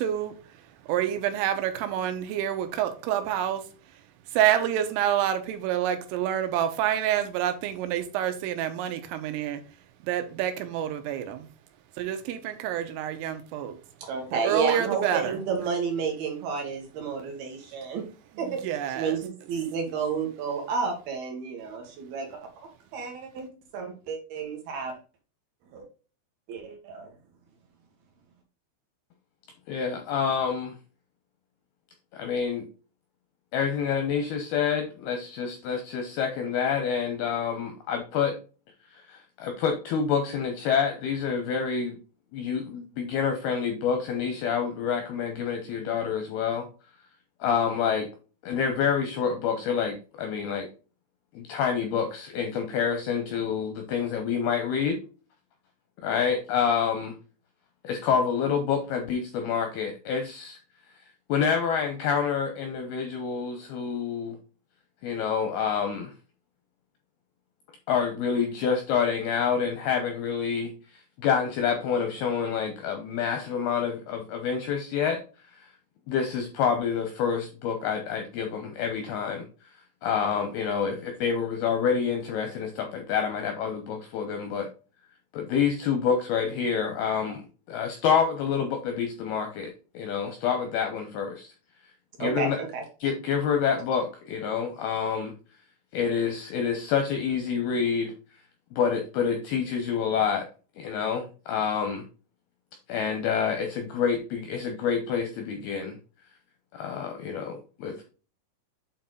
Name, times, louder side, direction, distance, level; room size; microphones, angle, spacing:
voice 1, 0.0-3.6 4.3-9.6 10.0-11.5 12.0-13.8 14.3-15.7 18.4-19.2, right 10 dB, 90° right, 3.6 m, -28 dB
voice 2, 14.0-18.0 18.4-18.6 19.0-22.4 22.9-24.9 25.7-25.9 26.5-27.1 92.2-92.8, right 5 dB, 65° right, 2.7 m, -31 dB
voice 3, 29.7-30.8 32.1-32.7 33.5-38.4 38.9-42.0 42.3-46.7 47.4-48.1 48.4-50.7 51.3-55.0 56.0-57.2 57.8-60.6 61.3-64.4 65.0-66.1 67.9-75.2 75.5-75.7 76.1-79.5 80.0-84.7 85.3-87.4 87.7-91.5 92.2-92.6 93.0-95.3 95.9-98.1 98.7-100.5 100.8-102.1 102.9-106.0 106.7-108.1, left 7 dB, 80° left, 2.2 m, -27 dB
8.6 x 4.3 x 3.9 m
omnidirectional pair, 5.7 m